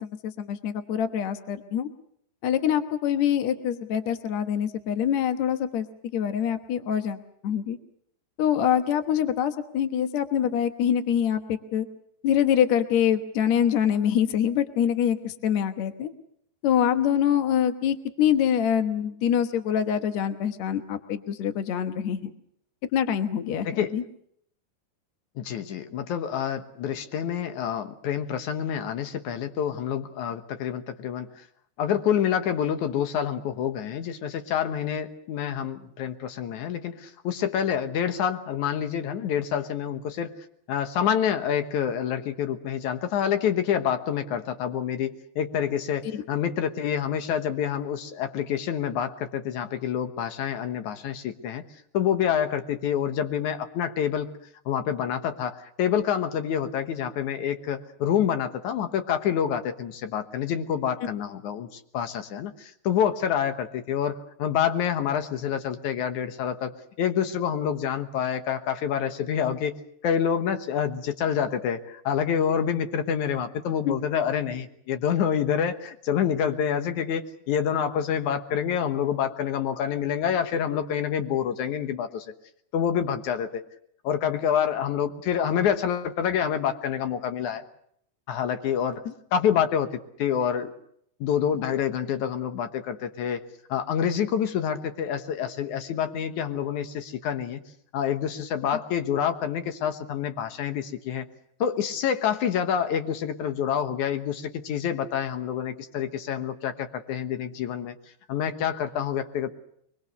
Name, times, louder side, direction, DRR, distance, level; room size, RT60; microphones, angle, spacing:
voice 1, 0.0-1.9 2.4-5.9 6.1-7.8 8.4-11.9 12.2-16.1 16.6-22.3 22.9-24.0 46.1-46.2 73.8-73.9, left 9 dB, 85° left, 9 dB, 1.5 m, -25 dB
voice 2, 25.4-31.4 31.8-40.3 40.7-51.6 51.9-54.3 54.7-69.7 70.0-82.3 82.7-83.6 84.0-87.6 88.3-89.0 89.3-89.9 90.2-90.7 91.2-93.4 93.7-97.6 97.9-101.3 101.6-108.0 108.3-109.5, left 8 dB, 65° left, 8 dB, 1.9 m, -27 dB
23.5 x 23.0 x 6.8 m, 0.69 s
omnidirectional pair, 5.0 m